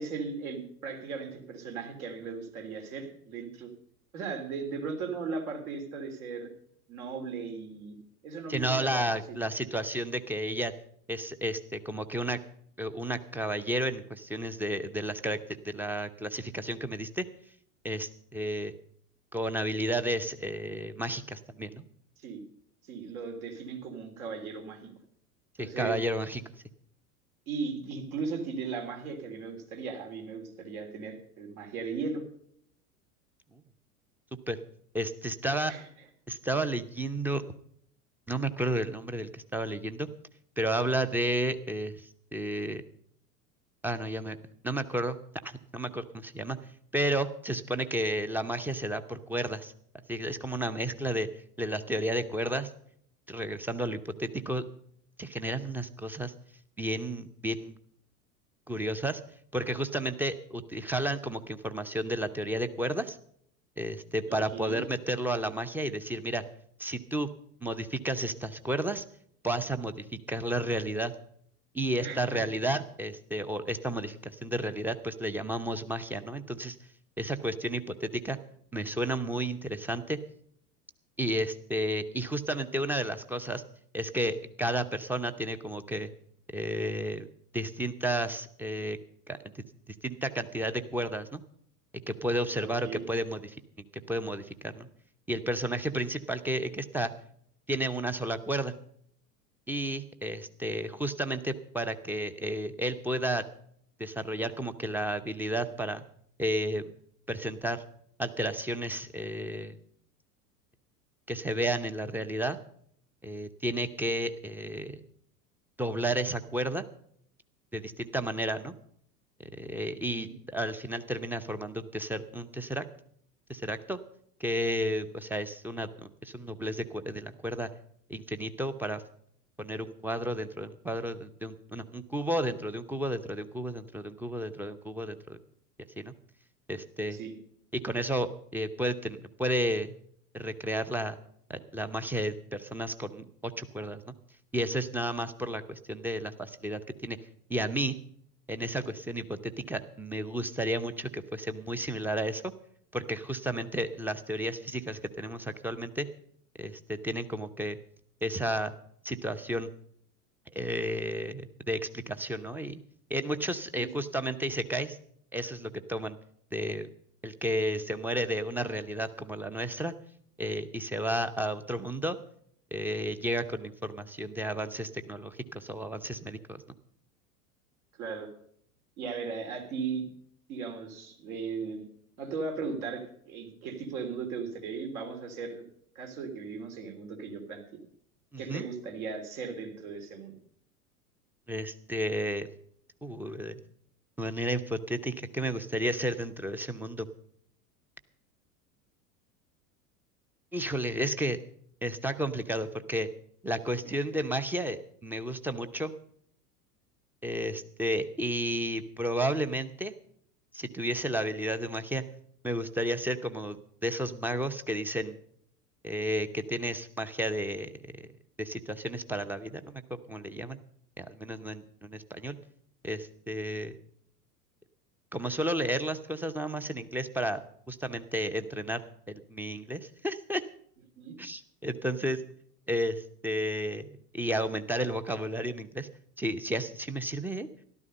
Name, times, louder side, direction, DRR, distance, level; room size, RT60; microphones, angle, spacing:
voice 1, 0.0-3.7 4.1-6.5 6.9-8.0 8.2-9.1 22.2-22.4 22.9-24.9 25.6-26.0 27.5-32.2 35.6-35.8 64.3-64.8 72.0-72.4 92.6-93.0 119.9-120.3 137.1-137.3 163.7-163.9 178.0-178.3 179.0-180.0 180.5-181.8 182.2-185.6 185.9-187.6 188.4-190.3 203.8-204.2 231.0-231.1, right 5 dB, 65° right, 3 dB, 3.3 m, -37 dB
voice 2, 8.5-10.7 11.1-12.4 12.8-17.3 17.8-18.7 19.3-21.9 25.6-26.4 33.5-33.6 34.5-34.6 34.9-35.7 36.3-37.4 38.3-40.1 40.6-42.8 43.8-44.4 44.6-45.2 45.4-46.6 46.9-49.7 50.1-51.3 51.6-52.7 53.3-54.7 55.2-56.3 56.8-57.8 58.7-59.2 59.5-63.2 63.8-66.4 66.8-67.3 67.6-69.0 69.4-71.1 71.7-76.8 77.2-78.4 78.7-80.2 81.2-83.6 83.9-86.1 86.5-89.0 89.3-89.4 89.9-91.4 92.1-93.6 94.1-94.9 95.3-97.1 97.7-98.7 99.7-103.4 104.0-106.0 106.4-106.9 107.3-107.8 108.2-109.8 111.3-112.6 113.2-115.0 115.8-116.8 117.7-118.7 119.4-122.8 123.5-124.0 124.4-127.7 128.1-129.0 129.6-135.4 135.8-136.1 136.7-137.2 137.7-139.9 140.3-141.2 141.5-144.1 144.5-147.2 147.5-148.0 148.5-152.5 152.9-156.1 156.6-157.8 158.2-158.7 159.0-159.7 160.5-162.8 163.1-165.0 165.3-166.2 166.5-166.9 167.2-169.9 170.4-172.2 172.7-176.6 188.3-188.7 191.5-192.5 193.0-193.6 194.2-197.1 200.5-201.4 201.8-203.1 203.4-205.9 207.2-209.9 210.5-212.0 212.4-215.2 215.8-218.1 218.4-220.6 221.0-222.4 222.8-223.8 225.1-227.4 227.7-228.8 229.1-230.4 231.2-232.2 232.7-235.9 236.2-237.5, right 1 dB, 5° right, 10 dB, 0.7 m, -32 dB
13.5 x 12.5 x 5.4 m, 0.67 s
figure-of-eight pair, 85°, 47 cm